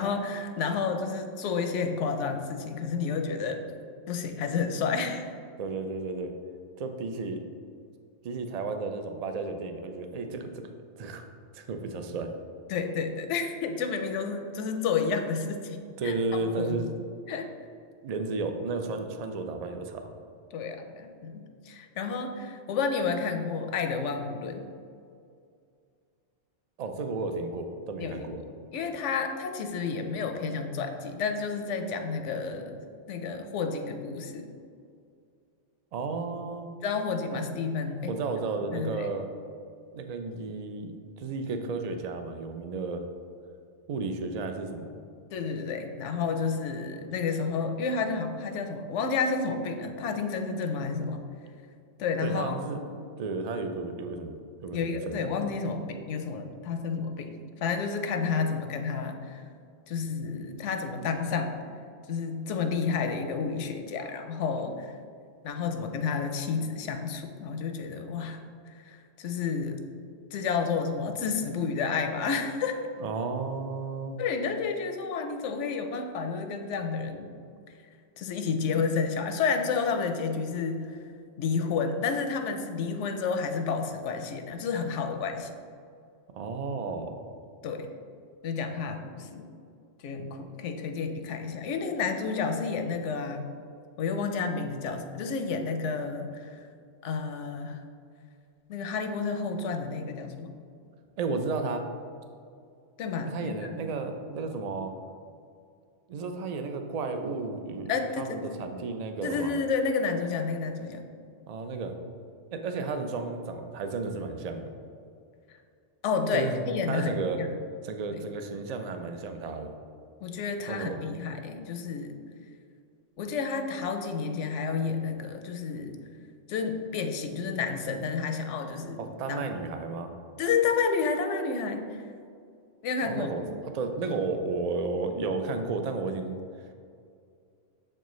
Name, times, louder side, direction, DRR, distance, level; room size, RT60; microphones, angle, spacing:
voice 1, 0.0-3.6 4.1-5.4 12.7-16.2 16.6-16.9 17.3-17.5 20.5-24.6 28.0-28.3 28.7-32.8 33.1-34.5 36.8-38.2 38.7-39.1 45.3-51.2 52.0-52.6 54.7-59.4 59.9-61.6 62.1-64.9 65.4-68.4 68.7-69.8 70.3-72.8 74.2-77.3 78.2-81.0 81.4-85.5 87.6-87.9 88.4-89.5 90.0-93.5 94.0-96.7 97.0-97.8 98.7-100.5 103.0-103.7 107.9-108.6 109.2-111.0 116.0-117.5 118.1-118.2 120.2-122.2 123.2-126.0 126.5-129.0 129.3-129.5 130.4-132.0 132.8-133.3, left 5 dB, 80° left, 6 dB, 0.9 m, -30 dB
voice 2, 5.6-6.3 6.8-7.5 8.2-11.2 11.5-12.3 16.0-17.1 18.0-20.1 26.8-28.4 35.9-36.7 37.3-37.4 38.1-39.3 39.9-40.9 41.2-43.0 43.9-44.9 52.2-54.3 54.6-55.2 73.0-74.2 86.3-87.2 101.2-101.9 103.2-104.9 106.1-109.6 111.5-111.9 112.5-114.7 116.3-116.6 116.9-117.4 117.8-119.7 120.7-121.3 129.0-130.1 133.0-136.4, right 3 dB, 70° right, 6 dB, 0.3 m, -33 dB
6.9 x 4.4 x 3.1 m, 2.3 s
omnidirectional pair, 1.2 m